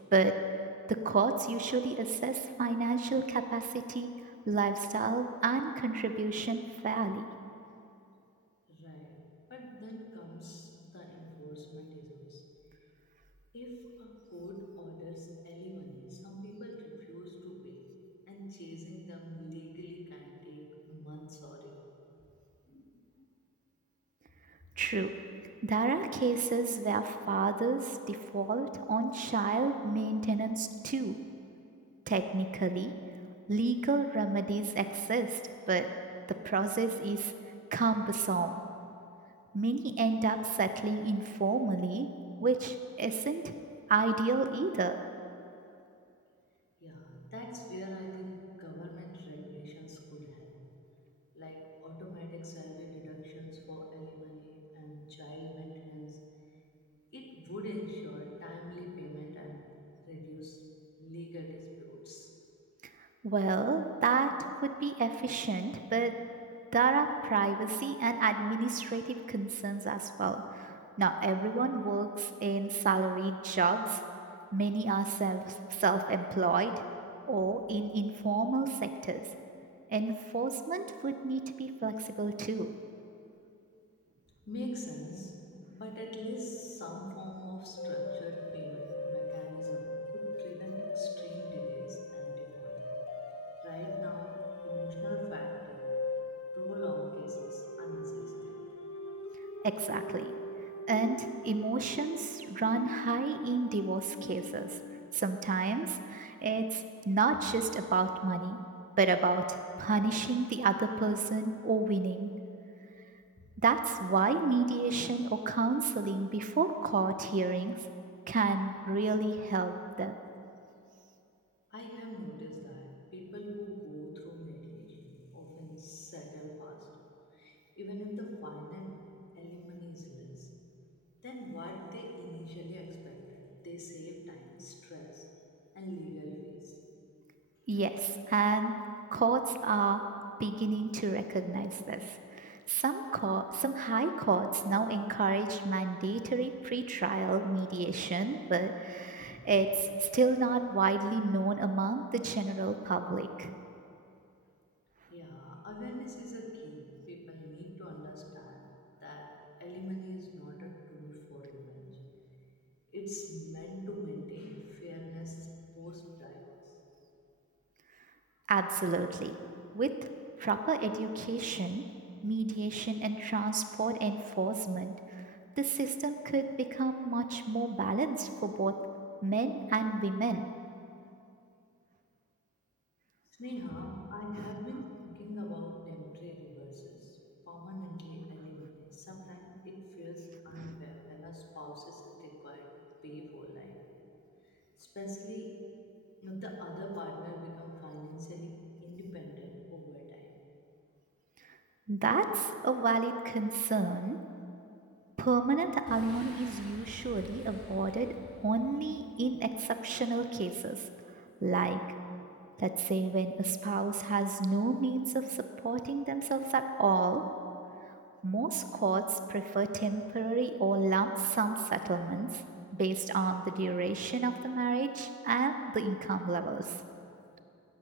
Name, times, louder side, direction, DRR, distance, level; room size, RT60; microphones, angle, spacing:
voice 1, 0.9-4.1 4.5-7.3 24.8-25.1 25.6-31.2 32.1-32.9 33.5-35.4 35.7-35.9 36.3-37.3 37.7-38.5 39.5-42.1 42.4-43.5 43.9-45.0 63.2-64.3 64.6-66.2 66.7-74.0 74.5-76.7 77.3-79.2 79.9-82.7 99.6-100.3 100.9-104.8 105.1-108.6 109.0-112.3 113.6-117.8 118.3-120.2 137.7-138.7 139.1-140.0 140.4-153.5 168.5-169.3 169.7-169.9 170.4-171.8 172.2-175.2 175.6-178.8 179.2-180.5 201.9-204.2 205.2-208.1 208.4-210.8 211.4-211.8 212.6-215.4 215.6-217.2 218.2-222.4 222.8-226.8, right 4 dB, 40° right, 9 dB, 0.5 m, -30 dB
voice 2, 8.7-9.2 9.5-12.4 13.5-17.9 18.3-21.9 22.7-23.3 46.8-50.7 51.3-56.2 57.1-59.7 60.0-60.6 61.0-62.3 84.5-85.4 85.7-92.9 93.6-95.9 96.5-98.6 113.4-113.6 121.7-129.1 129.4-130.7 131.2-135.3 135.7-136.7 149.2-149.5 155.1-158.7 159.0-162.2 162.9-165.5 165.8-166.8 183.4-187.2 187.5-193.8 194.8-195.6 196.2-200.4 220.3-220.4 227.3-227.4, left 1 dB, 50° left, 1 dB, 1.8 m, -45 dB
sound 1, 87.8-105.2, left 2 dB, 80° left, 0.9 m, -40 dB
Boom, 205.9-209.5, equal, 25° left, 3.1 m, -50 dB
17.0 x 7.2 x 6.3 m, 2.7 s
head